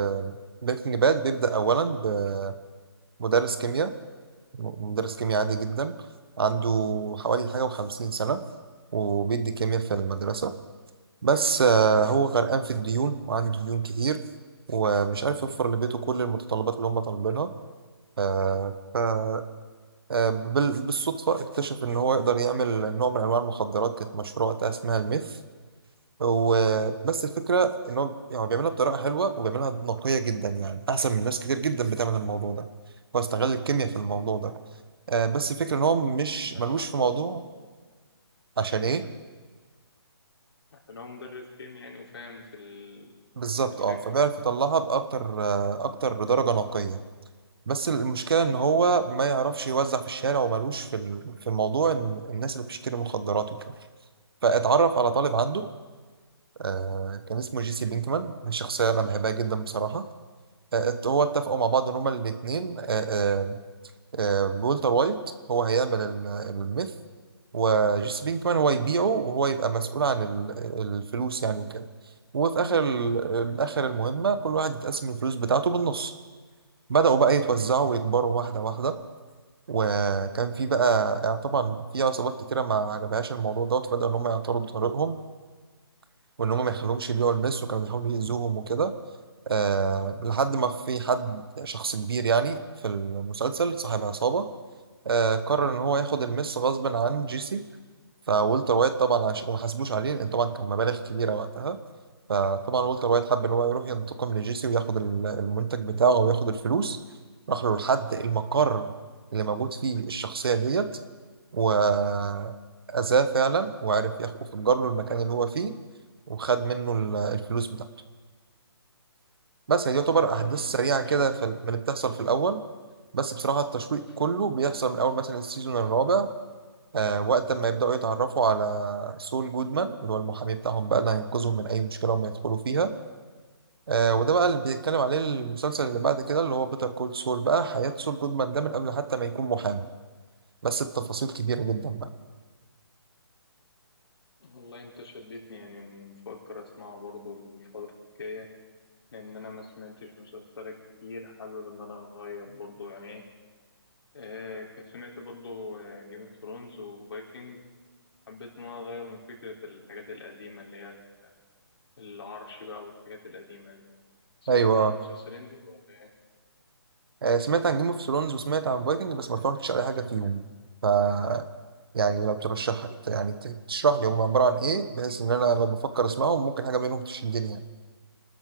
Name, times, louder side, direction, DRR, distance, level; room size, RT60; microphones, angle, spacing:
voice 1, 0.0-2.5 3.2-3.9 4.5-5.9 6.4-8.4 8.9-10.5 11.2-14.2 14.7-17.5 18.2-19.4 20.1-25.4 26.2-32.7 33.1-34.5 35.1-37.4 38.6-39.0 43.4-47.0 47.7-53.7 54.4-55.7 56.6-60.0 60.7-63.6 64.1-65.2 65.5-66.9 67.5-71.8 72.3-76.1 76.9-78.9 79.7-85.2 86.4-88.9 89.5-94.5 95.0-97.6 98.3-101.8 102.3-107.0 107.5-108.9 109.3-110.9 111.5-112.6 112.9-115.7 116.3-117.7 119.7-122.6 123.1-126.3 126.9-132.9 133.9-139.9 140.6-142.1 164.5-164.9 167.2-170.4 170.8-171.4 171.9-177.6, right 5 dB, 60° right, 10 dB, 1.3 m, -26 dB
voice 2, 36.4-37.0 37.3-37.7 40.7-43.1 43.7-44.0 120.4-120.7 121.0-121.4 124.1-124.2 144.4-147.9 148.2-148.5 149.1-150.7 151.0-153.2 154.1-157.6 158.3-161.3 162.0-163.8 164.4-166.1, left 3 dB, 65° left, -1 dB, 3.8 m, -42 dB
27.0 x 12.5 x 3.8 m, 1.4 s
hypercardioid pair, 155°, 14 cm